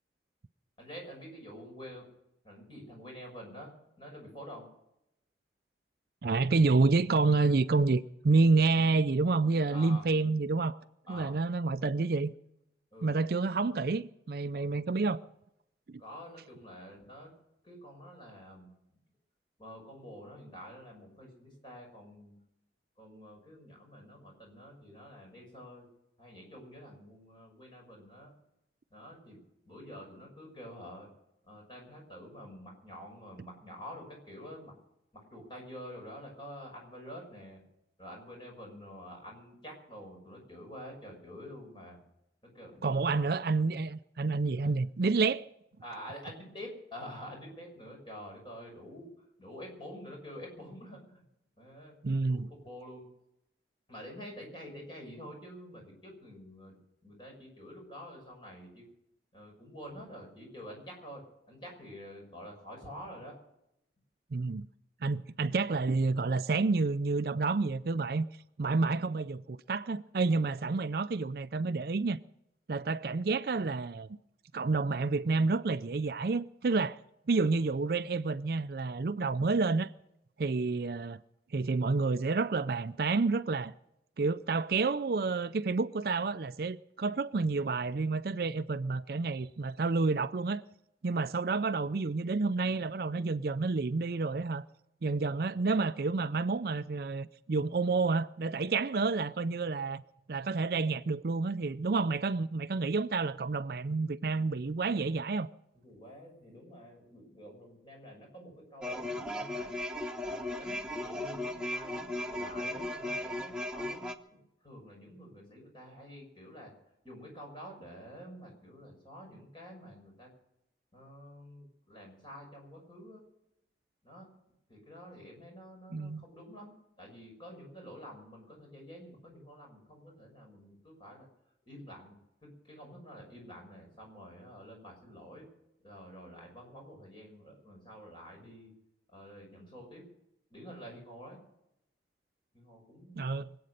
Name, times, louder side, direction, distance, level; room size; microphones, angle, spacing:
voice 1, 0.8-2.1 2.4-3.7 4.0-4.6 9.7-10.0 11.1-11.4 12.9-13.2 14.6-14.7 16.0-17.3 17.6-18.7 19.6-22.4 23.0-25.9 26.2-28.3 28.9-31.1 31.4-34.7 35.1-37.6 38.0-42.0 42.5-43.4 44.6-44.7 45.8-51.2 51.6-52.0 52.3-53.1 53.9-56.7 57.0-58.9 59.3-63.3 105.8-109.7 110.2-116.7 117.0-120.3 120.9-123.2 124.0-124.3 124.7-131.3 131.7-135.5 135.8-138.7 139.1-140.0 140.5-141.4 142.5-143.2, equal, 30° left, 6.2 m, -48 dB
voice 2, 6.2-10.8 11.1-12.3 13.0-15.2 15.9-16.0 42.8-45.4 52.0-52.5 64.3-64.7 65.0-68.3 68.6-72.2 72.7-74.1 74.5-77.0 77.3-79.9 80.4-81.2 81.5-83.7 84.2-90.6 91.0-94.6 95.0-100.0 100.3-105.5 125.9-126.3 143.2-143.6, right 3 dB, 55° right, 0.5 m, -29 dB
sound 1, 108.8-114.2, left 1 dB, 5° right, 1.0 m, -36 dB
24.0 x 8.7 x 6.6 m
head